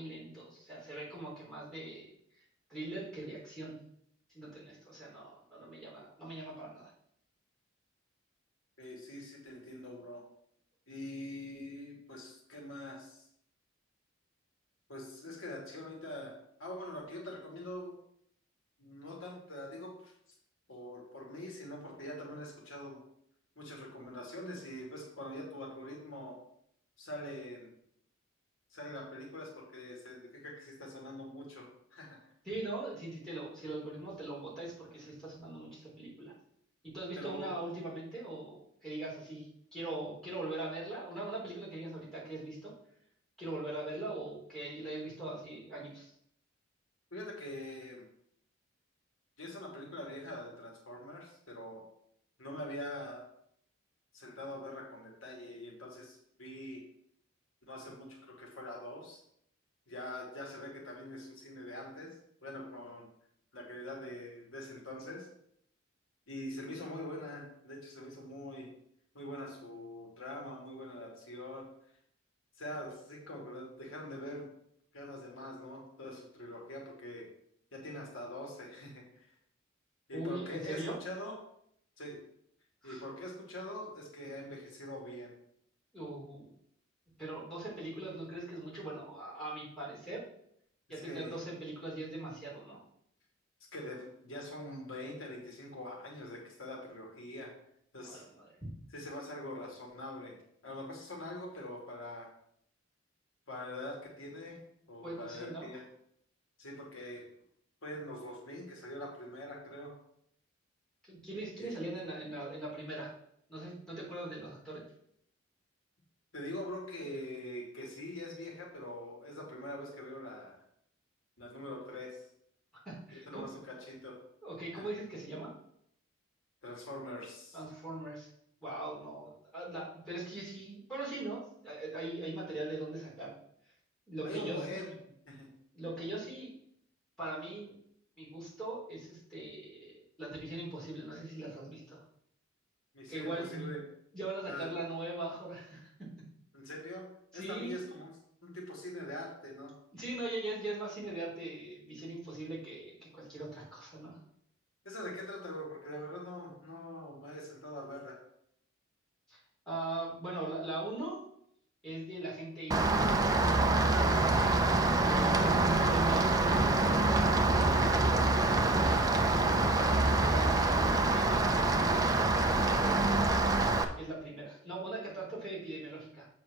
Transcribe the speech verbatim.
lentos, o sea, se ve como que más de thriller que de acción, siéndote honesto, o sea, no, no, no me llama, no me llama para nada. Eh, sí, sí te entiendo, bro. Y pues, ¿qué más? Pues es que de acción ahorita. Ah, bueno, lo que yo te recomiendo, no tanto, te digo pues, por, por mí, sino porque ya también he escuchado muchas recomendaciones y pues cuando ya tu algoritmo sale, sale la película es porque significa que sí está sonando mucho. Sí, ¿no? Sí, sí, te lo, si el algoritmo te lo bota es porque se está sonando mucho esta película. ¿Y tú has visto una Pero últimamente o que digas así, quiero, quiero volver a verla? Una, una película que digas ahorita que has visto, quiero volver a verla o que la hayas visto así años. fíjate que ya es una película vieja de Transformers, pero no me había sentado a verla con detalle y entonces vi, no hace mucho, creo que fue la dos. Ya, ya se ve que también es un cine de antes, bueno, con la calidad de, de ese entonces. Y se me hizo muy buena, de hecho se me hizo muy, muy buena su trama, muy buena la acción. O sea, sí como que dejaron de ver ganas de más, ¿no? Toda su trilogía porque ya tiene hasta doce. Y por lo Uy, que ¿en he serio? escuchado, sí, y por lo que he escuchado es que ha envejecido bien. Uh, pero doce películas, ¿no crees que es mucho? Bueno, a, a mi parecer, ya Es tener doce que, películas ya es demasiado, ¿no? es que de- ya son veinte veinticinco años de que está la trilogía. A la Entonces, madre. sí se me hace algo razonable. A lo mejor sí son algo, pero para, para la edad que tiene, o Bueno, para la sí, edad que ¿no? ya. Sí, porque fue en los dos mil que salió la primera, creo. ¿Quiénes, quiénes salían Y en la, en la, en la primera? No sé, ¿no te acuerdas de los actores? te digo, bro, que, que sí, ya es vieja, pero es la primera vez que veo la, la número tres. Y eso nomás ¿Cómo? un cachito. Ok, ¿cómo dices que se llama? Transformers. Transformers. Wow, no. Ah, la- pero es que sí, bueno, sí, ¿no? Eh, Hay, hay material de dónde sacar. Lo Hay que un yo, s- buen. lo que yo sí, para mí, mi gusto es este, las de Misión Imposible, no sé si las has visto. Que Misión igual Imposible. ya van a sacar la Ah, nueva ahora. ¿en serio? Es también es Sí, como un, un tipo cine de arte, ¿no? sí, no, ya, ya, ya es más cine de arte Misión Imposible que, que cualquier otra cosa, ¿no? ¿Esa de qué trata, bro? Porque la verdad no, no me he sentado a verla. Ah, bueno, la, la uno es del agente Smith, que es el más, el más importante, y es la catástrofe epidemiológica. Es la primera. No, una catástrofe epidemiológica.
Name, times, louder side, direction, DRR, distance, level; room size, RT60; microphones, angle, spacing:
voice 1, 0.0-2.1 2.7-3.8 4.3-6.9 32.4-36.3 36.8-39.5 39.7-42.7 43.4-46.1 80.1-81.0 82.8-83.0 85.9-86.5 87.2-90.2 90.9-92.8 98.0-98.5 105.0-105.7 111.1-113.1 113.5-114.8 122.7-123.5 124.4-125.5 127.5-128.3 128.6-133.3 134.1-134.8 135.7-136.5 137.2-137.7 138.2-142.0 143.1-143.7 144.1-146.1 147.3-147.8 149.9-154.2 159.3-159.4 159.7-161.2 161.8-163.2 163.9-169.3 169.8-173.1 173.9-176.3, right 2 dB, 5° left, -8 dB, 3.7 m, -41 dB
voice 2, 8.8-10.2 10.9-13.3 14.9-16.3 16.6-18.0 18.8-20.1 20.7-23.0 23.6-26.4 27.0-27.7 28.7-32.2 37.2-37.6 47.1-48.0 49.4-51.8 52.4-53.2 54.1-56.8 57.7-59.2 59.9-62.1 62.4-63.1 63.5-65.3 66.3-68.7 69.1-71.7 72.6-74.5 74.9-77.3 77.7-79.3 80.1-81.4 82.0-82.2 82.8-85.3 91.0-91.3 93.7-97.5 97.9-98.2 98.9-100.3 100.6-102.3 103.5-104.6 104.9-105.8 106.6-107.2 107.8-109.9 111.6-111.8 116.3-120.6 121.4-122.3 123.1-124.2 124.8-124.9 126.6-127.6 134.2-134.9 135.3-135.5 142.9-143.8 144.5-144.7 146.5-147.0 147.3-148.1 148.4-149.7 154.8-158.2, left 1 dB, 75° left, -2 dB, 2.4 m, -44 dB
Rain, 162.7-173.8, right 2 dB, 20° right, 0.6 m, -26 dB
7.7 x 4.7 x 6.2 m, 0.70 s
head